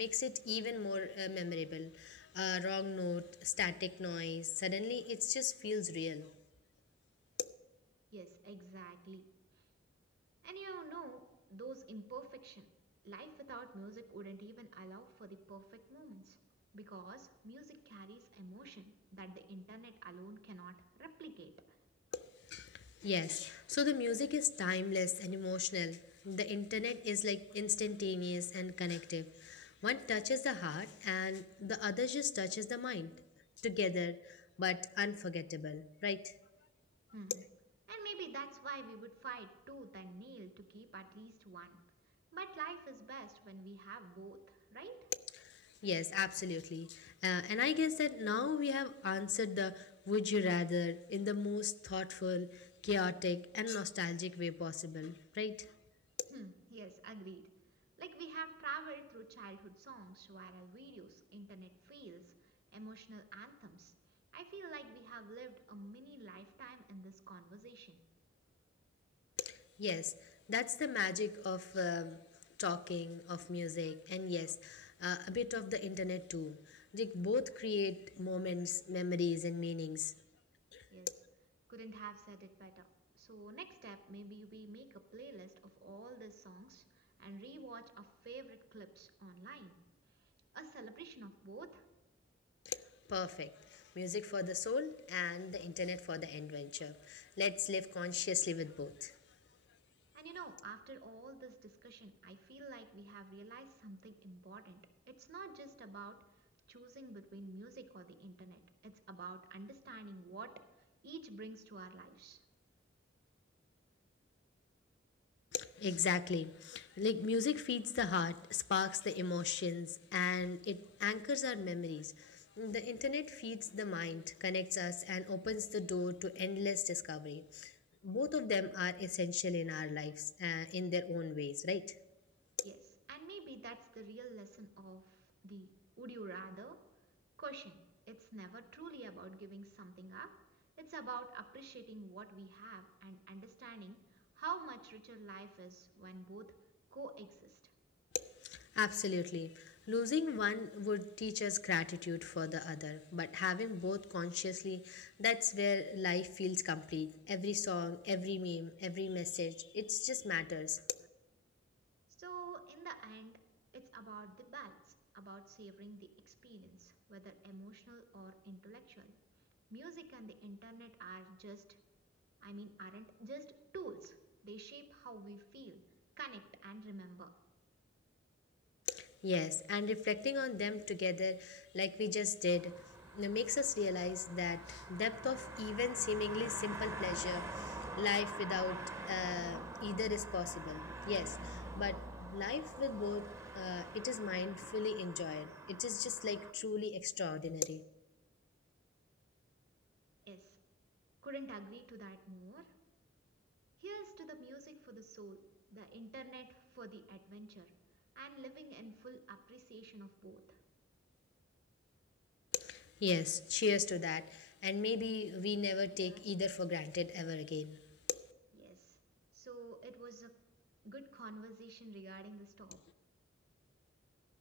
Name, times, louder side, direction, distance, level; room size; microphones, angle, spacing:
voice 1, 0.0-6.3 22.5-33.1 33.6-36.3 45.4-55.6 69.4-70.1 70.5-72.2 72.6-80.1 80.7-80.8 92.7-92.8 93.1-99.1 115.5-127.7 128.0-131.8 148.4-160.8 178.9-182.8 183.1-193.2 193.5-197.8 212.5-217.8, left 5 dB, 60° left, 0.4 m, -37 dB
voice 2, 8.1-9.2 10.4-11.2 11.5-12.7 13.0-16.4 16.7-21.5 37.1-37.4 37.9-41.8 42.3-45.1 56.3-57.4 58.0-62.2 62.7-63.9 64.3-68.0 80.9-81.1 81.7-82.8 83.1-89.7 90.5-91.8 100.1-106.1 106.7-110.5 111.0-112.4 132.6-132.8 133.1-135.7 136.0-136.8 137.4-137.8 138.1-140.3 140.8-146.5 146.9-147.7 162.2-163.3 163.7-164.8 165.1-169.1 169.7-171.8 172.4-173.4 173.7-174.2 174.4-175.8 176.2-177.3 200.2-200.6 201.2-202.7 203.8-207.7 208.2-210.6 218.5-219.0 219.3-220.3 220.8-222.9, right 3 dB, 55° right, 0.8 m, -49 dB
sound 1, 182.5-196.5, right 2 dB, 15° right, 0.4 m, -47 dB
13.0 x 5.6 x 6.1 m
head